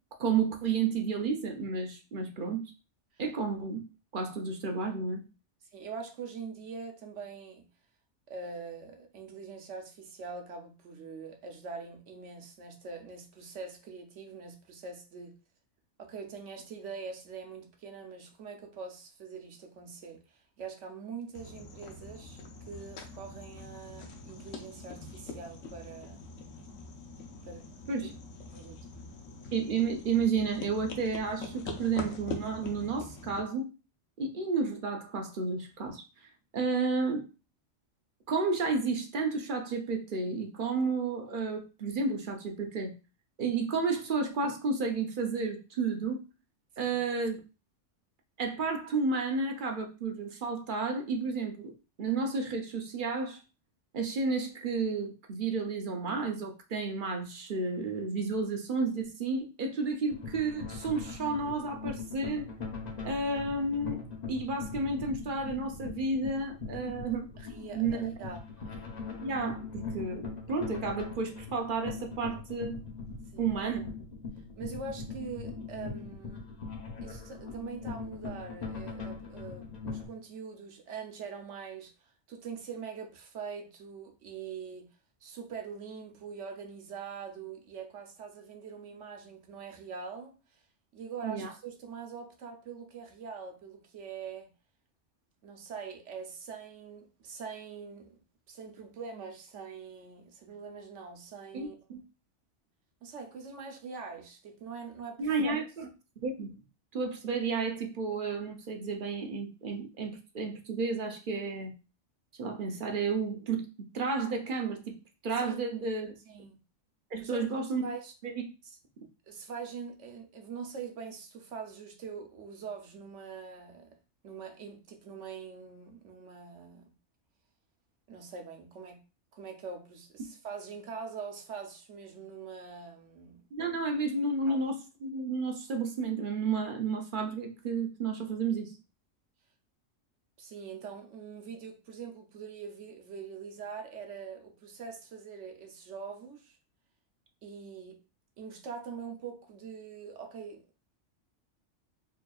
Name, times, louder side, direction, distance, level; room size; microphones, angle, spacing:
voice 1, 0.2-2.6 3.2-3.8 4.1-5.2 27.9-28.1 29.5-33.7 34.2-37.3 38.3-42.9 43.4-46.2 46.8-47.4 48.4-51.7 52.0-53.4 53.9-62.5 63.0-64.0 64.3-67.3 67.7-68.1 69.2-72.8 73.4-73.8 91.2-91.5 101.5-102.0 105.2-105.9 106.2-106.5 106.9-111.7 112.4-115.0 115.2-116.1 117.1-117.8 118.2-118.3 133.5-138.8, right 4 dB, 50° right, 0.8 m, -32 dB
voice 2, 5.7-7.7 8.3-15.3 16.0-26.3 27.5-27.6 28.5-28.8 46.8-47.0 67.4-68.9 73.3-73.6 74.6-76.5 77.0-81.9 82.3-84.9 85.2-90.3 90.9-94.5 95.4-98.2 98.5-101.7 103.0-105.5 115.4-115.6 116.3-116.5 117.2-118.1 118.6-118.8 119.3-124.0 124.2-126.9 128.1-129.0 129.3-133.4 134.5-134.6 140.4-146.6 147.4-148.0 148.4-150.6, right 5 dB, 75° right, 1.1 m, -43 dB
sound 1, 21.3-33.4, left 3 dB, 90° left, 1.1 m, -44 dB
sound 2, 60.1-80.1, left 4 dB, 40° left, 0.9 m, -41 dB
4.4 x 3.2 x 2.4 m
omnidirectional pair, 1.3 m